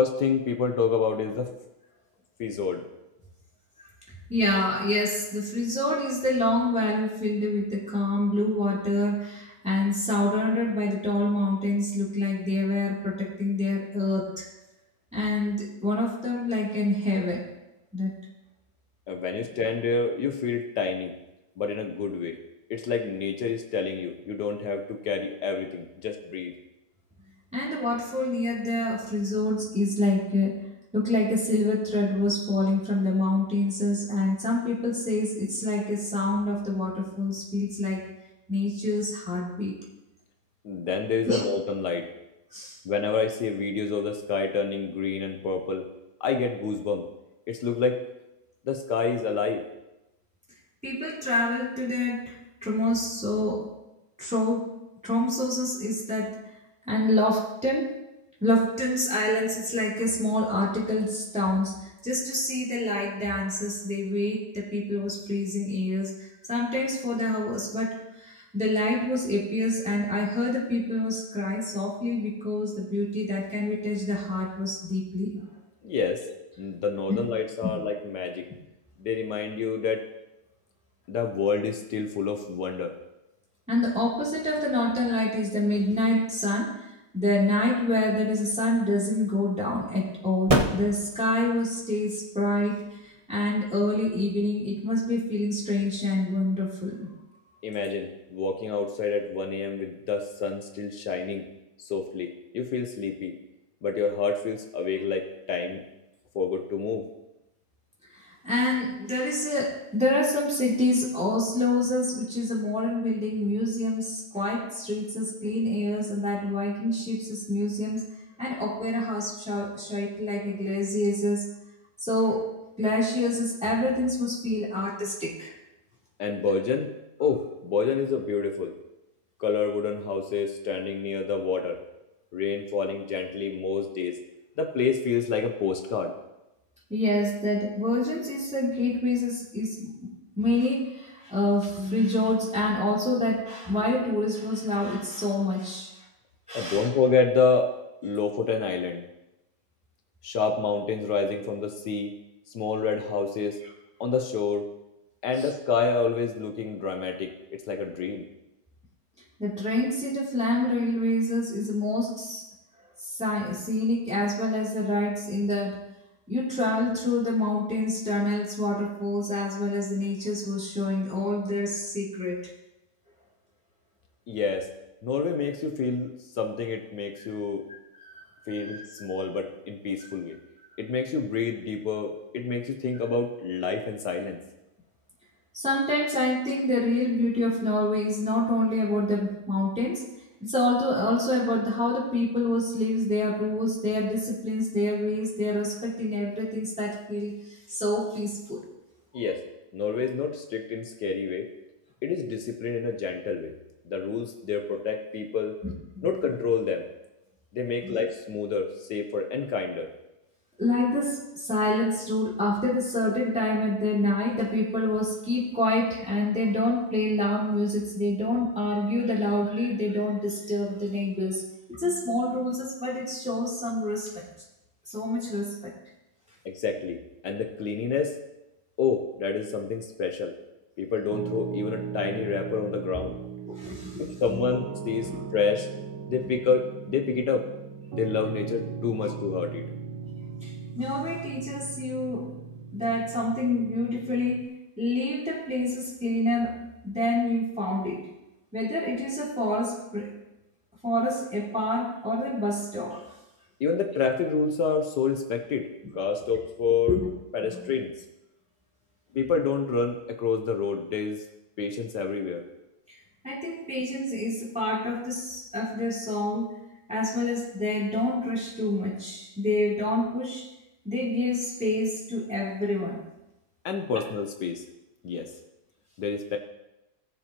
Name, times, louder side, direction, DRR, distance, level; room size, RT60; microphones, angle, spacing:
voice 1, 0.0-1.5 2.4-2.8 19.1-21.1 21.6-22.4 22.7-26.5 40.6-42.1 42.8-45.9 46.2-47.1 47.5-48.0 48.6-49.6 75.8-76.3 76.6-78.5 79.0-80.0 81.1-83.0 97.6-101.4 101.8-103.3 103.8-105.8 106.3-107.0 126.2-126.9 127.2-128.7 129.4-131.8 132.3-134.2 134.6-136.1 146.5-147.8 148.0-149.0 150.2-152.1 152.5-153.6 154.0-154.7 155.2-158.2 174.3-174.7 175.0-177.6 178.5-180.4 180.8-184.4 199.1-199.4 199.7-201.5 202.0-203.5 203.8-205.6 206.0-206.9 207.5-209.9 226.4-227.0 227.2-228.2 228.8-230.3 230.8-233.2 234.0-235.7 236.1-237.5 237.9-239.6 253.6-255.7 255.9-257.0 257.3-258.0 259.1-261.2 261.6-262.4 273.6-274.6 275.0-275.3 276.0-276.4, left 5 dB, 75° left, 5 dB, 1.5 m, -28 dB
voice 2, 4.3-14.5 15.1-17.4 17.9-18.1 27.5-30.5 30.9-38.1 38.5-39.7 41.3-41.4 42.5-42.8 50.8-53.7 54.2-54.7 55.0-56.4 56.8-57.9 58.4-75.4 77.1-77.2 77.6-77.7 83.7-97.1 108.2-118.1 118.4-121.4 122.0-122.5 122.8-125.5 136.9-140.1 140.4-145.9 146.5-146.9 155.4-155.5 159.4-162.4 163.0-165.8 166.3-172.5 178.0-178.2 178.6-178.8 185.5-190.0 190.4-198.6 205.6-206.1 207.8-208.0 210.6-221.4 221.7-224.2 224.9-225.7 233.5-234.4 235.0-235.2 239.0-239.1 240.4-242.3 242.7-244.5 244.8-246.6 246.8-248.1 248.5-250.1 250.8-253.1 256.9-257.1 257.5-257.6 263.2-266.6 266.9-270.5 270.8-273.0, left 2 dB, 5° right, -6 dB, 2.9 m, -27 dB
Single Firework, 88.0-95.2, right 1 dB, 25° right, 0.8 m, -33 dB
Piano, 231.1-244.5, right 7 dB, 80° right, 1.4 m, -37 dB
17.5 x 7.0 x 3.0 m, 0.94 s
omnidirectional pair, 1.8 m